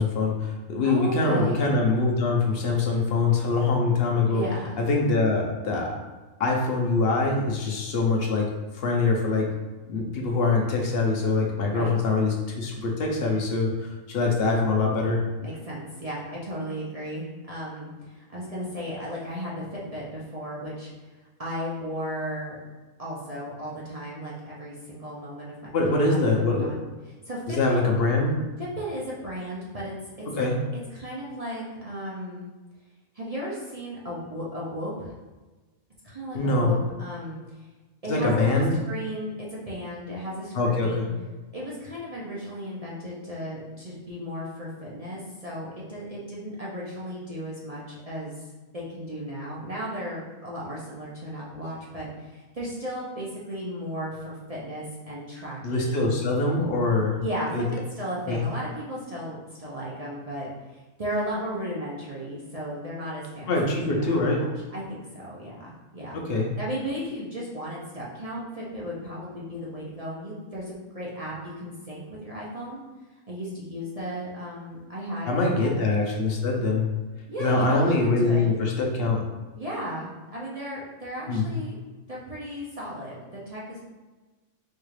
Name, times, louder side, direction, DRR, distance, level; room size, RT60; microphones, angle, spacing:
voice 1, 0.0-4.4 4.8-6.0 6.4-9.5 9.9-15.2 25.7-26.7 27.5-28.4 30.3-30.6 36.3-36.7 38.0-38.8 40.5-41.1 55.6-57.2 57.5-57.6 58.3-58.4 63.5-64.4 66.1-66.5 75.3-76.9 77.4-79.2 81.3-81.6, left 3 dB, 55° left, 0 dB, 0.7 m, -24 dB
voice 2, 0.8-1.6 4.3-4.8 11.7-12.0 15.4-20.9 21.4-22.6 23.0-25.6 25.9-26.2 26.6-27.8 28.6-29.9 30.3-30.5 30.9-32.5 33.1-35.1 36.0-37.7 38.0-41.1 41.5-48.5 48.7-56.2 57.2-63.8 64.1-66.2 66.6-72.8 73.3-75.8 77.3-78.5 79.5-81.7 82.1-83.8, equal, 40° right, -6 dB, 0.5 m, -35 dB
4.5 x 2.4 x 3.2 m, 1.2 s
omnidirectional pair, 1.5 m